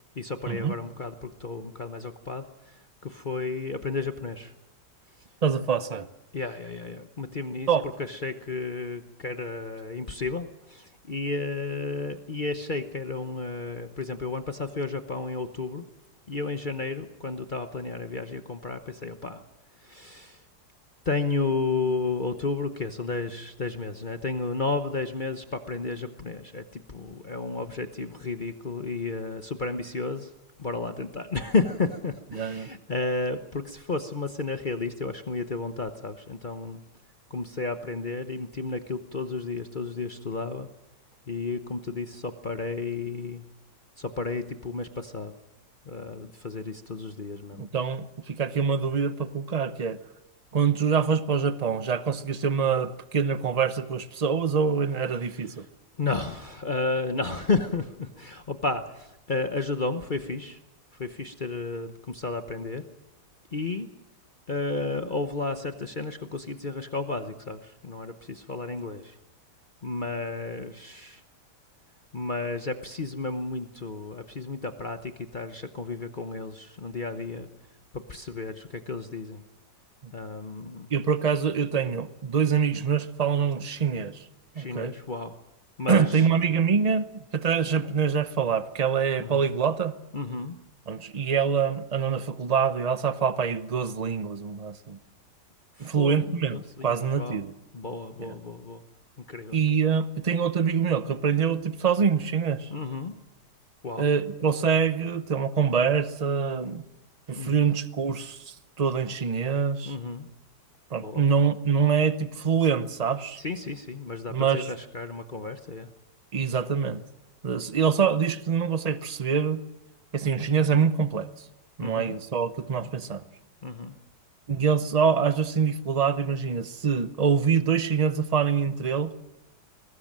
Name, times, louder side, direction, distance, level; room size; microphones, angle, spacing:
voice 1, 0.1-4.5 6.3-7.7 8.0-15.8 16.3-19.4 19.8-20.4 21.0-30.3 30.6-36.8 37.3-40.7 41.3-43.4 44.0-45.3 45.8-47.6 55.3-55.7 56.0-60.6 60.9-62.8 63.5-63.9 64.5-69.2 69.8-71.2 72.1-77.5 77.9-79.4 80.1-80.9 84.6-85.4 85.8-86.3 89.2-89.5 90.1-90.6 95.8-97.4 97.7-98.8 99.3-99.6 102.7-103.1 103.8-104.1 107.3-107.7 109.8-110.3 111.0-111.2 113.4-115.9 121.8-122.2 123.6-123.9, left 3 dB, 35° left, 0.9 m, -32 dB
voice 2, 5.4-6.1 7.7-7.9 32.3-32.7 47.6-50.0 50.5-55.6 80.9-84.2 84.6-84.9 85.9-87.1 87.3-89.9 90.9-95.0 95.8-97.5 98.2-98.3 99.5-102.7 104.0-106.8 107.3-109.9 110.9-113.4 114.3-114.7 116.3-117.0 117.4-119.6 120.1-121.3 121.8-123.2 124.5-129.1, right 6 dB, 35° right, 0.6 m, -25 dB
22.5 x 19.0 x 7.5 m
omnidirectional pair, 1.9 m